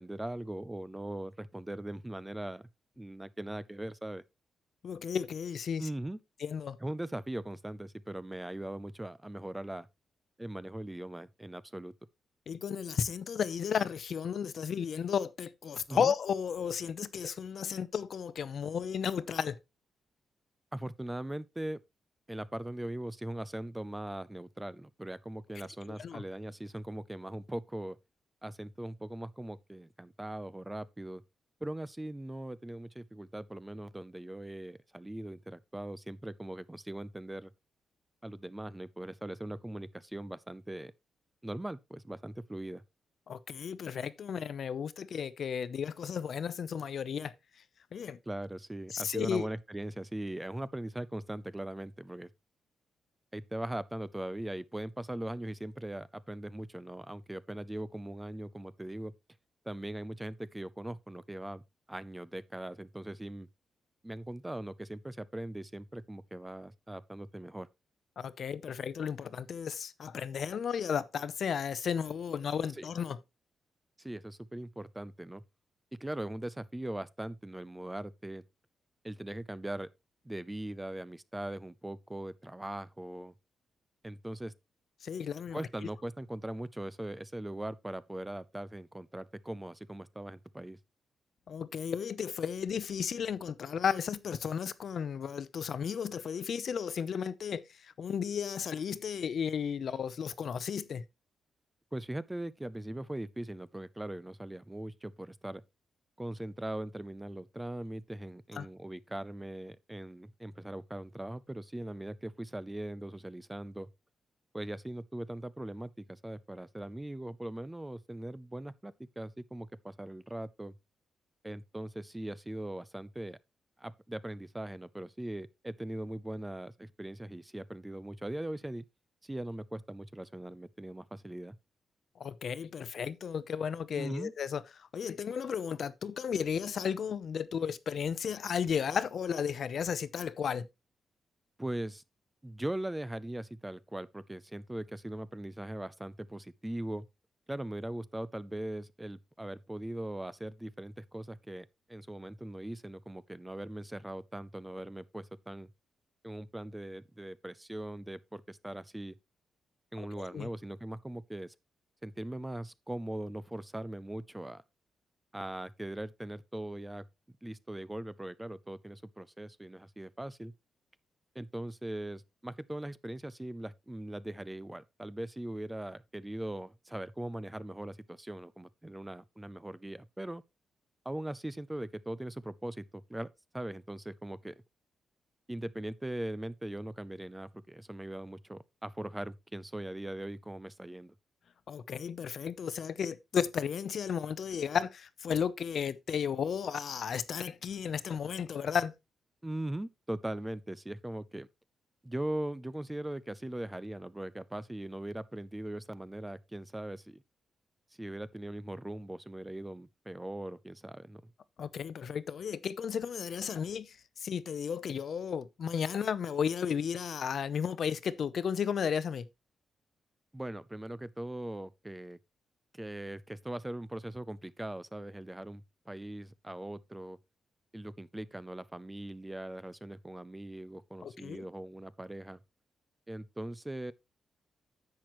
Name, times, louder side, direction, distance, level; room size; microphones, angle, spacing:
voice 1, 0.0-2.7 3.0-4.2 5.8-6.2 6.8-9.9 10.4-11.9 15.9-16.1 20.7-21.8 22.3-28.0 28.4-31.2 31.6-37.5 38.2-40.9 41.4-42.8 48.3-52.3 53.3-59.1 59.6-61.6 61.9-63.5 64.0-67.7 72.8-72.9 74.0-75.4 76.0-78.4 79.0-79.9 80.2-83.3 84.0-84.5 85.5-90.8 101.9-105.6 106.2-113.9 114.5-120.8 121.4-123.4 123.8-128.9 129.2-131.6 134.0-134.3 141.6-142.0 142.4-147.1 147.5-155.7 156.2-159.1 159.9-161.5 162.0-164.6 165.3-167.1 167.4-170.5 171.4-180.4 181.1-183.3 183.5-184.5 185.5-191.1 199.4-201.5 202.0-207.2 208.0-211.2 220.3-222.2 222.7-227.2 227.7-232.4 233.1-233.9, right 1 dB, 10° right, 0.4 m, -40 dB
voice 2, 4.8-5.9 6.4-6.8 12.5-19.6 26.0-26.2 43.3-47.3 47.9-48.2 48.9-49.5 68.2-73.2 85.0-85.7 91.5-101.0 108.5-108.7 132.2-140.7 160.0-160.5 191.7-198.9 211.6-219.3 231.0-231.4, left 7 dB, 55° left, 0.6 m, -34 dB
10.5 x 7.7 x 3.0 m
wide cardioid pair, 160°, 0 cm